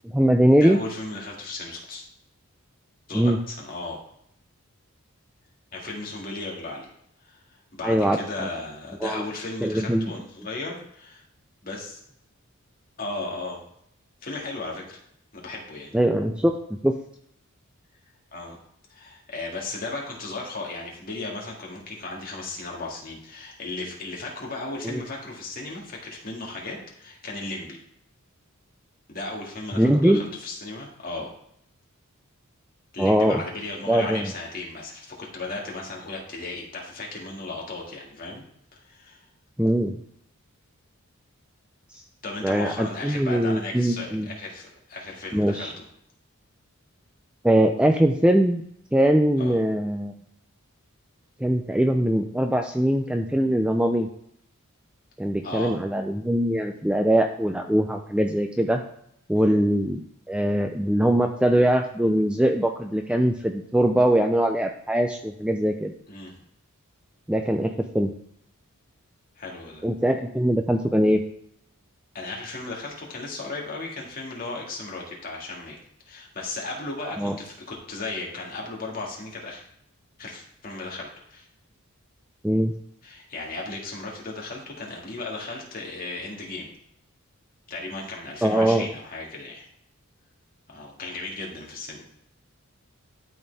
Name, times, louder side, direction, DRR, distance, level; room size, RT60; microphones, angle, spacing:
voice 1, 0.0-0.8 3.1-3.4 7.8-8.5 9.0-9.2 9.6-10.1 15.9-16.5 16.8-16.9 24.8-25.0 29.7-30.2 33.0-33.4 33.9-34.3 39.6-40.0 42.4-44.3 45.3-45.7 47.4-48.6 48.9-50.1 51.4-54.1 55.2-58.8 59.3-65.9 67.3-68.1 69.8-71.2 77.2-77.3 82.4-82.7 88.4-88.9, right 1 dB, 5° right, 4 dB, 0.4 m, -22 dB
voice 2, 0.6-2.0 3.1-4.0 5.7-6.9 7.2-11.2 11.6-12.0 13.0-13.6 14.2-15.0 15.3-15.9 18.3-18.6 18.9-27.8 29.1-31.3 32.9-38.4 38.8-39.3 42.2-45.7 49.4-49.6 55.4-55.8 59.4-59.6 66.1-66.3 69.4-69.8 72.1-75.8 76.1-79.6 80.2-81.5 83.0-86.7 87.7-89.7 90.7-92.0, left 2 dB, 40° left, -2 dB, 2.0 m, -35 dB
12.0 x 4.3 x 3.4 m, 0.71 s
head